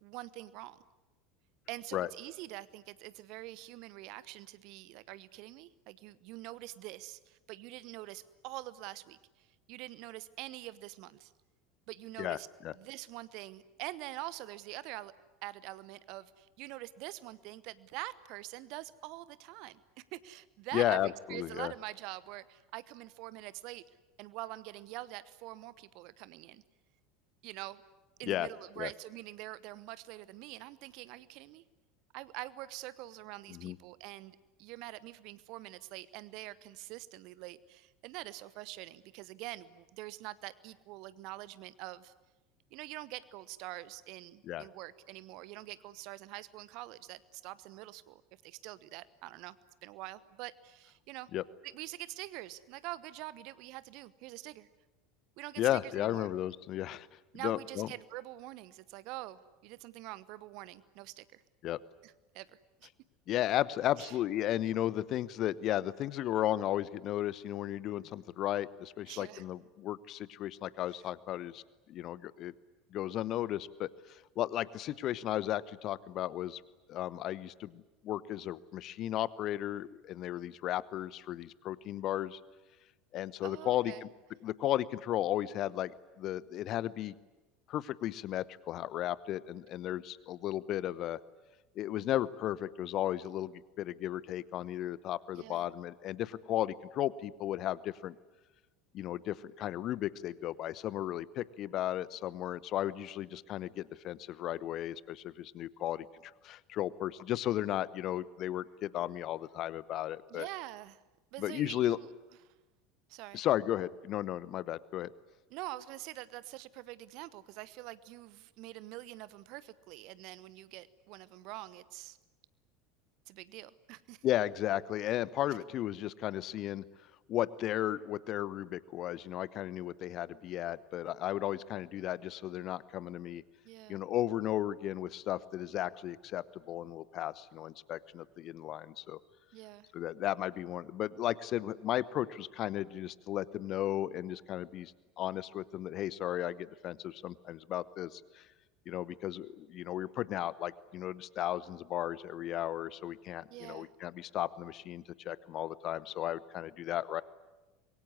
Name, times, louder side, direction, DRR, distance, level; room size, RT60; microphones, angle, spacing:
voice 1, 0.0-0.8 1.7-11.3 11.9-12.5 12.7-15.1 15.4-23.8 24.2-26.6 27.4-27.8 28.2-31.6 32.1-42.1 42.7-49.6 49.8-51.3 51.6-54.7 55.4-56.3 57.3-61.4 62.0-62.9 64.0-64.2 69.1-69.4 83.4-84.0 95.4-95.7 110.3-111.0 111.3-112.1 112.5-112.6 113.1-113.4 115.5-122.2 123.3-124.2 133.6-134.0 139.5-139.9 153.5-153.9, right 17 dB, 50° right, 18 dB, 1.1 m, -45 dB
voice 2, 12.2-12.7 20.7-21.7 28.3-28.5 28.8-28.9 33.5-33.8 44.4-44.6 51.3-51.4 55.6-57.9 61.6-61.8 63.3-72.5 72.9-76.6 76.9-82.4 83.1-84.1 84.4-85.9 86.2-87.1 87.7-91.2 91.8-98.1 98.9-110.5 111.4-112.0 113.3-115.1 124.2-126.8 127.3-133.4 133.9-139.2 139.9-148.5 148.9-157.2, left 13 dB, 45° left, 20 dB, 0.9 m, -35 dB
26.0 x 22.5 x 9.7 m, 1.1 s
figure-of-eight pair, 70°, 0 cm